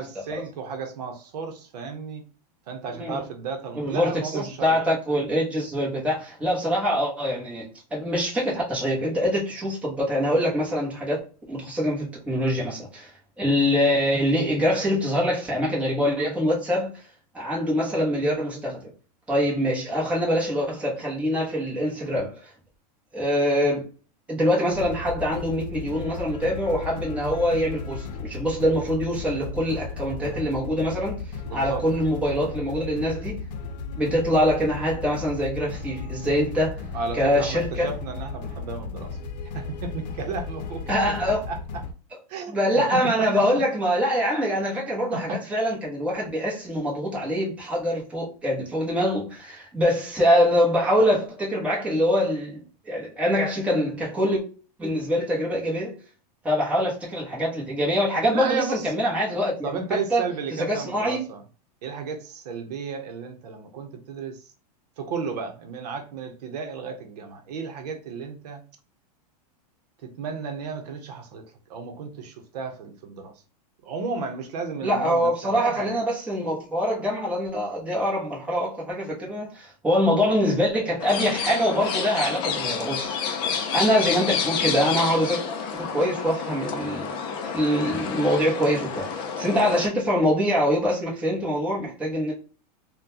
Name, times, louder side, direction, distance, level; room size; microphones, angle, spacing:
voice 1, 0.0-2.2 2.7-4.8 31.5-31.8 36.9-39.2 39.5-41.8 42.3-43.5 45.1-45.4 58.3-59.0 59.6-61.4 61.8-64.5 65.0-68.6 70.0-71.4 71.7-73.3 73.8-76.0, right 5 dB, 70° right, 0.8 m, -33 dB
voice 2, 3.8-11.2 11.5-13.1 13.4-16.9 17.3-18.9 19.3-22.4 23.1-23.8 24.3-31.2 31.5-33.4 33.9-36.8 37.1-37.9 40.9-41.4 42.5-54.4 54.8-55.9 56.4-59.7 60.1-60.2 60.7-61.2 74.8-83.1 83.7-85.4 85.7-87.2 87.5-92.3, equal, 5° right, 0.9 m, -24 dB
sound 1, 24.7-41.9, left 4 dB, 85° left, 0.6 m, -35 dB
sound 2, 81.0-89.9, left 6 dB, 25° left, 0.4 m, -29 dB
3.7 x 2.2 x 2.7 m
supercardioid pair, 160°, 21 cm